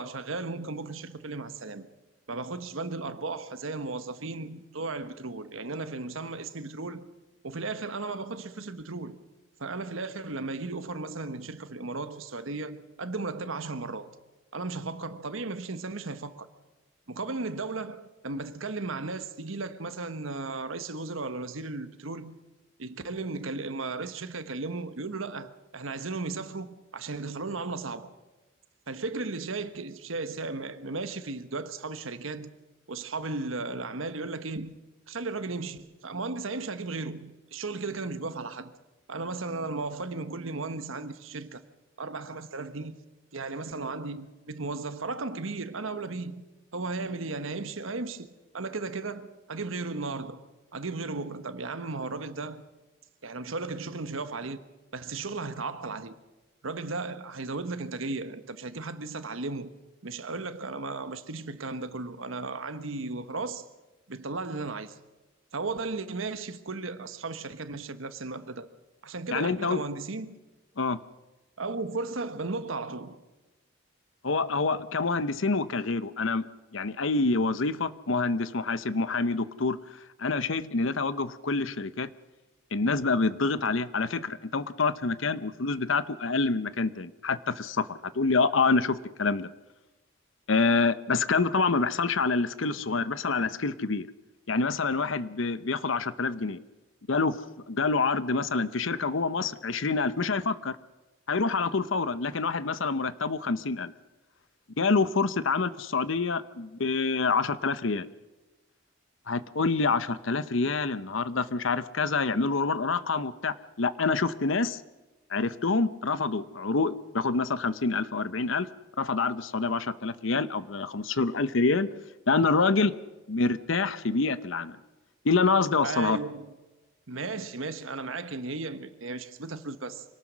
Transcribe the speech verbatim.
شغال وممكن بكره الشركه تقول لي مع السلامه. ما باخدش بند الارباح زي الموظفين بتوع البترول، يعني انا في المسمى اسمي بترول وفي الاخر انا ما باخدش فلوس البترول. فانا في الاخر لما يجي لي اوفر مثلا من شركه في الامارات في السعوديه قد مرتبي عشر مرات، انا مش هفكر؟ طبيعي ما فيش انسان مش هيفكر. مقابل ان الدوله لما تتكلم مع الناس يجي لك مثلا رئيس الوزراء ولا وزير البترول يتكلم نكلم رئيس الشركه يكلمه يقول له لا احنا عايزينهم يسافروا عشان يدخلوا لنا عمله صعبه. فالفكر اللي شايك شايف ماشي في دلوقتي اصحاب الشركات واصحاب الاعمال يقول لك ايه؟ خلي الراجل يمشي، فمهندس هيمشي هجيب غيره، الشغل كده كده مش بيقف على حد. انا مثلا انا لما اوفر لي من كل مهندس عندي في الشركه أربعة خمسة آلاف جنيه، يعني مثلا لو عندي مية موظف فرقم كبير انا اولى بيه. هو هيعمل ايه؟ يعني هيمشي هيمشي انا كده كده هجيب غيره النهارده هجيب غيره بكره. طب يا عم ما هو الراجل ده يعني مش هقول لك الشغل مش هيقف عليه، بس الشغل هيتعطل عليه. الراجل ده هيزود لك انتاجيه، انت مش هتجيب حد لسه اتعلمه. مش هقول لك انا ما بشتريش من الكلام ده كله، انا عندي راس بتطلع لي اللي انا عايزه. فهو ده اللي ماشي في كل اصحاب الشركات ماشيه بنفس المبدا ده. عشان كده يعني انت مهندسين اه اول فرصه بننط على طول. هو هو كمهندسين وكغيره، انا يعني اي وظيفه مهندس محاسب محامي دكتور، انا شايف ان ده توجه في كل الشركات. الناس بقى بيتضغط عليها. على فكره انت ممكن تقعد في مكان والفلوس بتاعته اقل من مكان تاني حتى في السفر، هتقول لي اه اه انا شفت الكلام ده. آه بس الكلام ده طبعا ما بيحصلش على السكيل الصغير، بيحصل على سكيل كبير. يعني مثلا واحد بياخد عشرة آلاف جنيه جاله جاله عرض مثلا في شركه جوه مصر عشرين ألف، مش هيفكر، هيروح على طول فورا. لكن واحد مثلا مرتبه خمسين ألف جاله فرصه عمل في السعوديه ب عشرة آلاف ريال، هتقول لي عشرة آلاف ريال النهارده في مش عارف كذا يعملوا رقم وبتاع. لا انا شفت ناس عرفتهم رفضوا عروض، باخد مثلا خمسين ألف او أربعين ألف، رفض عرض السعوديه ب عشرة آلاف ريال او ب خمستاشر ألف ريال لان الراجل مرتاح في بيئه العمل. دي اللي انا قصدي اوصلها. ماشي ماشي انا معاك ان هي هي مش حسبتها فلوس بس،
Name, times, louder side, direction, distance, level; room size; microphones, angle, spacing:
voice 1, 0.0-1.9 2.3-7.1 7.4-9.2 9.6-14.2 14.5-16.5 17.1-22.4 22.8-28.1 28.9-32.6 32.9-34.7 35.1-38.7 39.1-41.7 42.0-43.0 43.3-46.4 46.7-50.4 50.7-52.6 53.2-54.6 54.9-56.2 56.6-59.7 60.0-63.7 64.1-65.0 65.5-68.7 69.0-70.4 71.6-73.2 125.8-126.5 127.1-130.0, right 3 dB, 85° right, 1.3 m, -35 dB
voice 2, 69.3-69.8 70.8-71.0 74.2-76.4 76.7-79.8 80.2-82.1 82.7-89.5 90.5-94.1 94.5-96.6 97.1-97.4 97.7-100.8 101.3-103.9 104.8-108.1 109.3-114.8 115.3-118.7 119.0-121.9 122.3-122.9 123.3-124.8 125.2-126.2, left 4 dB, 75° left, 0.9 m, -27 dB
25.5 x 18.5 x 6.3 m
head